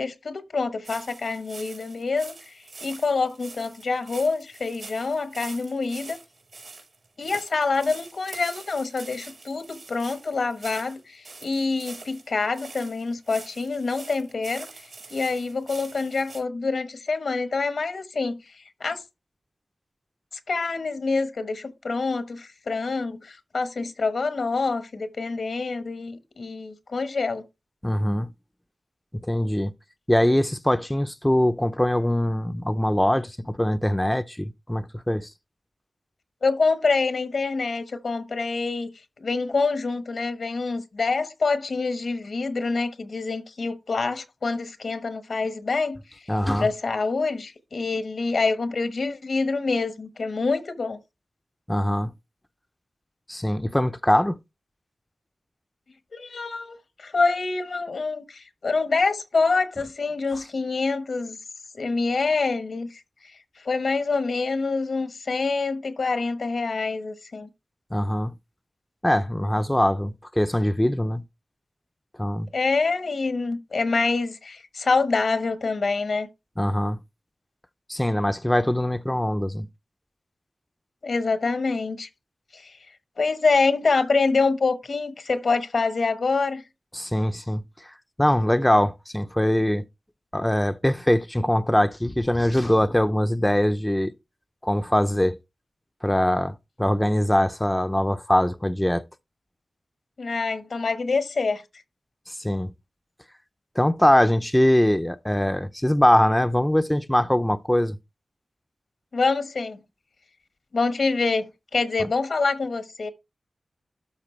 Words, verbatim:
deixo tudo pronto. Eu faço a carne moída mesmo e coloco um tanto de arroz, de feijão, a carne moída. E a salada não congelo não, eu só deixo tudo pronto, lavado e picado também nos potinhos, não tempero. E aí vou colocando de acordo durante a semana. Então é mais assim, as, as carnes mesmo que eu deixo pronto, frango, faço um estrogonofe, dependendo, e, e congelo. Uhum, entendi. E aí esses potinhos tu comprou em algum, alguma loja, assim, comprou na internet? Como é que tu fez? Eu comprei na internet, eu comprei, vem em conjunto, né? Vem uns dez potinhos de vidro, né? Que dizem que o plástico, quando esquenta, não faz bem para a Aham, saúde. Ele, aí eu comprei o de vidro mesmo, que é muito bom. aham, sim. E foi muito caro? Foi uma- um, foram dez potes, assim, de uns quinhentos mililitros. Foi mais ou menos uns cento e quarenta reais, assim. Aham. É, razoável, porque são de vidro, né? Então, É, e é mais saudável também, né? aham. Sim, ainda mais que vai tudo no micro-ondas, né? Exatamente. Pois é, então, aprender um pouquinho que você pode fazer agora. Sim, sim. Não, legal. Sim, foi é, perfeito te encontrar aqui, que já me ajudou a ter algumas ideias de como fazer para para organizar essa nova fase com a dieta. Ah, então vai que dê certo. Sim. Então tá, a gente é, se esbarra, né? Vamos ver se a gente marca alguma coisa. Vamos sim. Bom te ver. Quer dizer, bom falar com você.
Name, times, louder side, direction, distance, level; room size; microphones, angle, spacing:
voice 1, 0.0-2.3 2.8-6.2 7.2-14.7 15.1-18.4 18.8-19.0 20.5-27.4 36.4-38.9 39.2-46.0 46.6-51.0 56.1-61.4 61.8-62.9 63.6-67.5 72.5-76.3 81.0-82.1 82.5-82.8 83.2-86.6 100.2-101.6 109.1-109.8 110.7-111.5 111.7-113.1, left 4 dB, 75° left, 1.1 m, -26 dB
sound 1, 0.8-16.4, right 3 dB, 65° right, 4.6 m, -44 dB
voice 2, 27.8-28.3 29.3-29.7 30.1-35.3 46.3-46.7 51.7-52.1 53.3-54.4 67.9-68.3 69.0-71.2 72.2-72.5 76.6-77.0 77.9-79.7 86.9-87.6 88.2-89.8 90.3-94.1 94.6-95.3 96.0-99.0 102.3-102.7 103.8-108.0, left 1 dB, 10° left, 0.5 m, -22 dB
12.5 x 4.2 x 3.2 m
wide cardioid pair, 60°, 0 cm